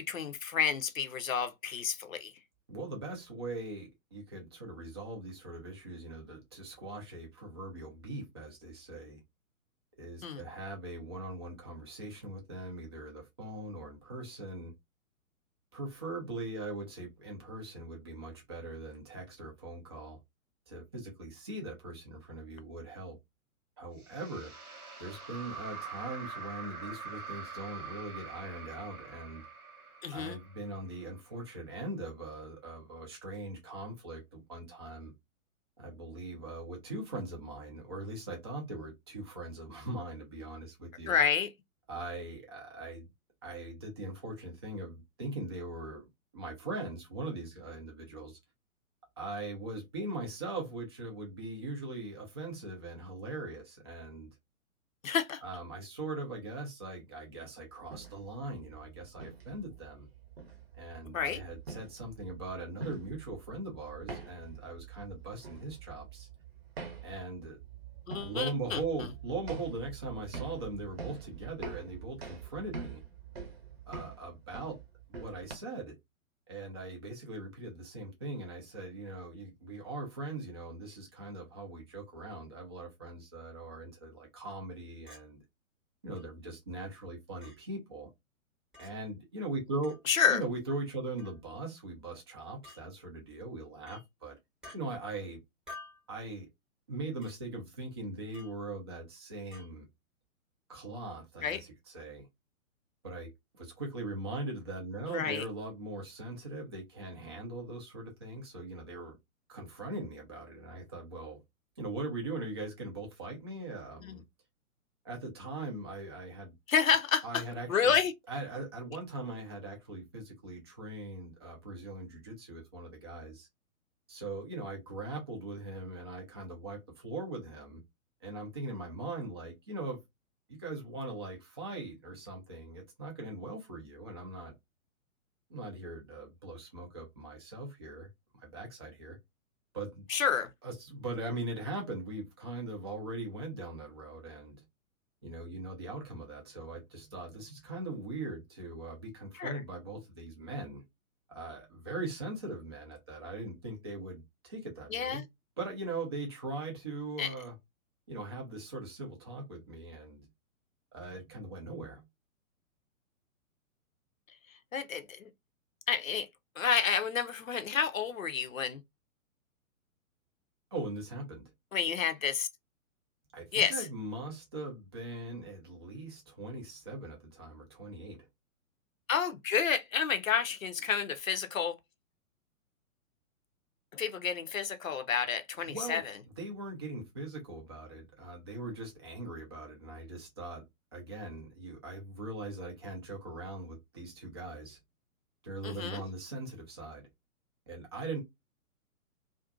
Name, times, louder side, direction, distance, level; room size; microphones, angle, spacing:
voice 1, 0.0-2.3 10.2-10.4 30.0-30.4 41.1-41.5 55.0-55.4 61.1-61.4 68.1-68.8 90.1-90.4 101.4-101.6 105.1-105.4 114.0-114.2 116.7-117.4 117.7-118.1 140.1-140.5 149.4-149.6 154.9-155.2 157.2-157.3 164.7-165.3 165.9-166.3 166.6-168.8 171.7-172.5 173.5-173.7 179.1-181.7 183.9-186.1 195.6-196.0, left 7 dB, 65° left, 0.6 m, -30 dB
voice 2, 2.7-9.2 10.0-14.7 15.7-20.2 20.7-23.2 23.8-24.5 25.0-29.4 30.1-35.1 35.8-41.2 41.9-43.1 43.4-46.0 46.3-48.4 49.2-54.3 55.4-60.1 60.8-66.3 67.0-67.6 68.2-73.0 73.9-74.8 75.1-75.9 76.5-85.4 86.0-88.1 88.8-90.0 90.3-94.4 94.7-95.4 96.1-96.5 96.9-99.9 100.7-102.3 103.0-103.3 103.6-109.2 109.5-111.4 111.8-114.2 115.0-116.5 117.2-118.0 118.3-123.5 124.1-127.8 128.2-130.0 130.5-134.5 135.5-138.1 138.3-139.2 139.7-140.1 140.6-144.6 145.2-150.8 151.3-155.2 155.6-157.6 158.1-160.3 160.9-162.0 170.7-171.4 173.3-178.2 185.6-186.0 186.4-190.6 190.9-194.8 195.4-197.1 197.7-198.2, right 2 dB, 20° right, 0.4 m, -40 dB
sound 1, 24.0-31.3, right 5 dB, 85° right, 0.8 m, -45 dB
sound 2, 57.8-75.5, right 6 dB, 45° right, 0.8 m, -46 dB
Chink clink, 85.1-85.2 86.2-86.3 87.4-87.6 88.7-88.9 89.8-90.0 91.2-91.4 92.6-92.8 93.9-94.0 94.6-94.8 95.7-96.0 97.2-97.4 98.3-98.6 99.5-99.7, left 3 dB, ahead, 0.8 m, -49 dB
2.5 x 2.3 x 2.3 m
figure-of-eight pair, 125°, 43 cm